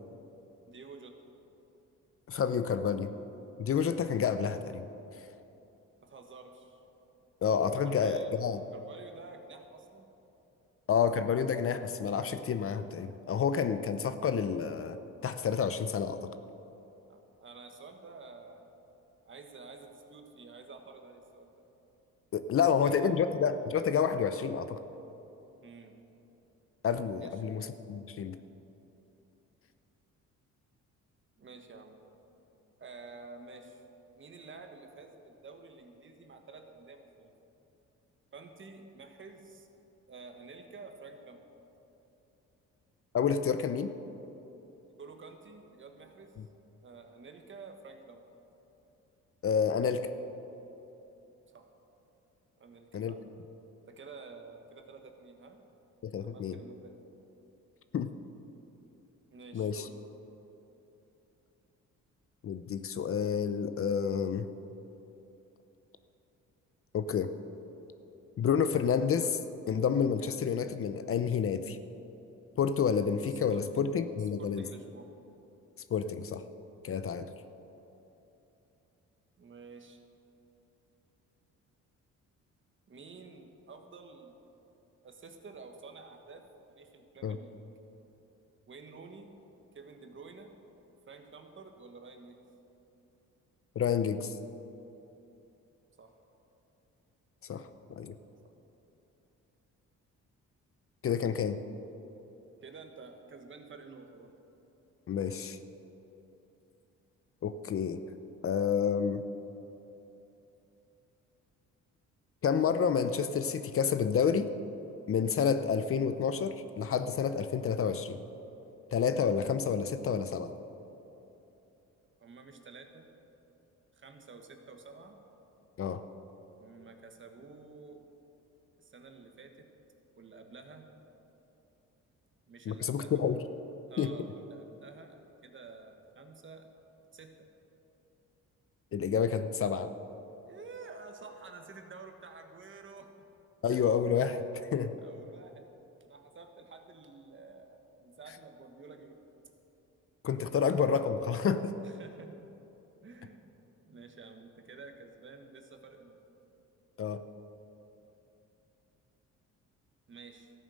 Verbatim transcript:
دييجو جوتا. فابيو كارفاليو. ديجو جوتا كان جه قبلها تقريبا. ما تهزرش. اه اعتقد جه جه- كارفاليو ده جناح اصلا. اه كارفاليو ده جناح بس ما لعبش كتير معاهم تقريبا، او هو كان كان صفقه لل تحت ثلاثة وعشرين سنه اعتقد. انا السؤال ده عايز عايز ديسبيوت فيه، عايز اعترض عليه السؤال ده. لا ما هو تقريبا جوتا ده جوتا جه واحد وعشرين اعتقد. امم. قبل ماشي. قبل موسم اتنين وعشرين ده. ماشي يا عم. آه ماشي. مين اللاعب اللي فاز بالدوري الانجليزي مع ثلاث انديه مختلفه؟ كانتي، محرز، آه انيلكا، فرانك لامبرد. اول اختيار كان مين؟ جولو كانتي، رياض محرز، آه انيلكا، فرانك لامبرد. آه انيلكا. صح. انيلكا انيلكا. فعلا. انت كده كده ثلاثة اتنين ها. ثلاثة انا ماسك اتنين. النقطه. ماشي قول ماشي. لي. نديك سؤال أم... اوكي. برونو فرنانديز انضم لمانشستر يونايتد من انهي نادي؟ بورتو ولا بنفيكا ولا سبورتنج ولا سبورتنج فالنسيا؟ لشبونه. سبورتنج صح. كده تعادل. ماشي. مين افضل اسيستر او صانع اهداف في تاريخ البريمير اه ليج؟ وين روني، كيفن دي بروينا، فرانك لامبرد، ولا راين جيجز؟ راين جيجز. صح. صح ايوه. صح. كده كام كام؟ كده انت كسبان فرق نقطة برضه. ماشي. اوكي. أم... كم مرة مانشستر سيتي كسب الدوري من سنة ألفين واتناشر لحد سنة ألفين وتلاتة وعشرين؟ ثلاثة ولا خمسة ولا ستة ولا سبعة؟ هما مش ثلاثة، خمسة وستة وسبعة. اه. هما كسبوه السنة اللي فاتت واللي قبلها. مش ما اللي كسبوه كتير قبلها. قوي. اه واللي قبلها كده. خمسة. ستة. الإجابة كانت سبعة. ياه صح، انا نسيت الدوري بتاع اجويرو. أيوة أول واحد. اول واحد. انا حسبت لحد ال- من ساعة ما جوارديولا جه. كنت اختار أكبر رقم خلاص. ماشي يا عم، انت كده كسبان لسه فرق نقطة. اه. ماشي.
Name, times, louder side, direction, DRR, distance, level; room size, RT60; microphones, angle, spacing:
voice 1, 0.7-1.2 6.0-6.8 7.7-8.3 8.7-10.1 17.1-18.7 19.2-21.5 22.5-23.2 25.6-26.0 27.2-27.5 31.4-32.0 32.8-33.8 34.1-37.3 38.3-39.7 40.1-41.4 45.0-46.4 46.8-48.2 51.5-51.7 52.6-53.2 53.9-55.6 56.2-57.0 59.3-60.0 73.3-73.6 74.4-75.1 79.4-80.0 82.9-84.4 85.0-87.6 88.7-89.3 89.7-90.5 91.1-92.4 96.0-96.1 102.6-104.3 122.2-123.1 123.9-125.2 126.6-128.0 128.8-129.7 130.2-130.9 132.5-133.3 133.9-136.7 137.1-137.5 140.4-143.3 145.0-145.7 146.0-149.2 151.8-152.5 153.0-153.5 153.9-156.2 160.1-160.5, right 4 dB, 40° right, 5 dB, 1.5 m, -50 dB
voice 2, 2.3-3.1 3.6-4.8 7.4-8.6 10.9-15.0 15.2-16.3 22.3-24.8 26.8-28.4 43.1-43.9 49.4-50.1 52.9-53.1 56.0-56.6 57.9-58.1 59.5-59.9 62.4-64.5 66.9-67.3 68.4-69.4 69.7-71.8 72.6-74.6 75.9-76.4 76.8-77.3 87.2-87.4 93.8-94.3 97.5-98.2 101.0-101.6 105.1-105.6 107.4-108.0 108.4-109.2 112.4-114.5 115.1-118.2 118.9-120.5 125.8-126.0 132.7-133.4 134.0-134.1 138.9-139.9 143.6-144.4 144.7-145.0 150.2-151.8 157.0-157.2, left 7 dB, 45° left, 11 dB, 0.6 m, -29 dB
13.5 x 9.2 x 6.4 m, 3.0 s
cardioid pair, 90°, 30 cm